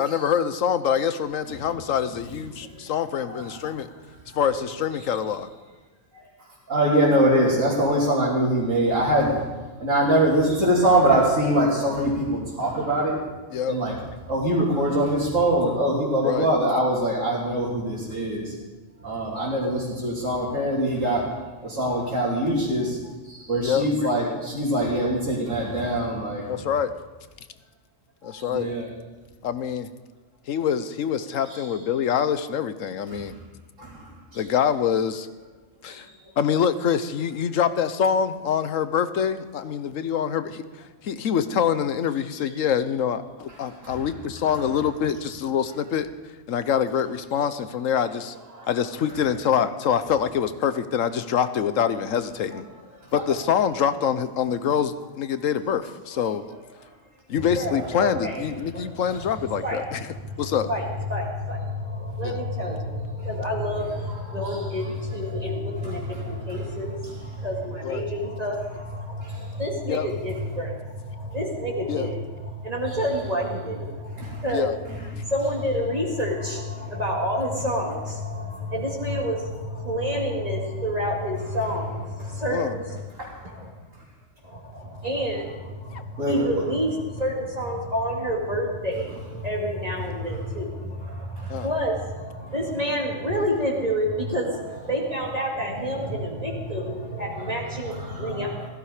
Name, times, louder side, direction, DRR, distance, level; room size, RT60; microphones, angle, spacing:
voice 1, 0.0-3.9 4.3-5.5 13.5-13.8 16.2-16.5 23.6-23.9 26.5-26.9 28.2-28.7 29.4-29.9 30.5-33.4 34.3-35.3 35.8-36.1 36.4-40.6 41.0-46.1 46.5-48.3 48.7-52.7 53.1-56.4 57.3-60.0 60.4-60.7 62.2-62.4 67.8-68.0 69.9-70.1 71.9-72.1 74.5-74.7 82.5-82.8 85.9-86.0 91.5-91.7, left 8 dB, 85° left, 12 dB, 1.2 m, -25 dB
voice 2, 2.4-3.7 4.3-4.7 6.1-9.5 9.8-13.2 13.7-14.0 14.3-18.5 19.0-21.3 21.6-26.5 28.2-28.9 31.4-31.7 33.1-33.4 33.8-34.4 35.8-36.0 43.5-44.1 44.5-44.9 48.3-48.7 49.1-49.2 52.5-52.6 53.0-53.1 56.2-56.3 58.6-58.7 59.6-59.8 64.3-64.6 65.8-65.9 66.5-66.6 69.2-69.6 72.9-73.0 74.2-74.4 75.2-75.3 76.8-76.9 82.2-82.3 83.1-83.5 83.9-84.0 86.2-86.6 91.3-91.7 97.8-98.7, right 1 dB, 85° right, -7 dB, 3.5 m, -24 dB
voice 3, 57.3-83.0 83.4-83.7 84.4-98.5, equal, 30° right, -2 dB, 2.3 m, -29 dB
16.5 x 15.0 x 5.0 m, 1.2 s
omnidirectional pair, 1.3 m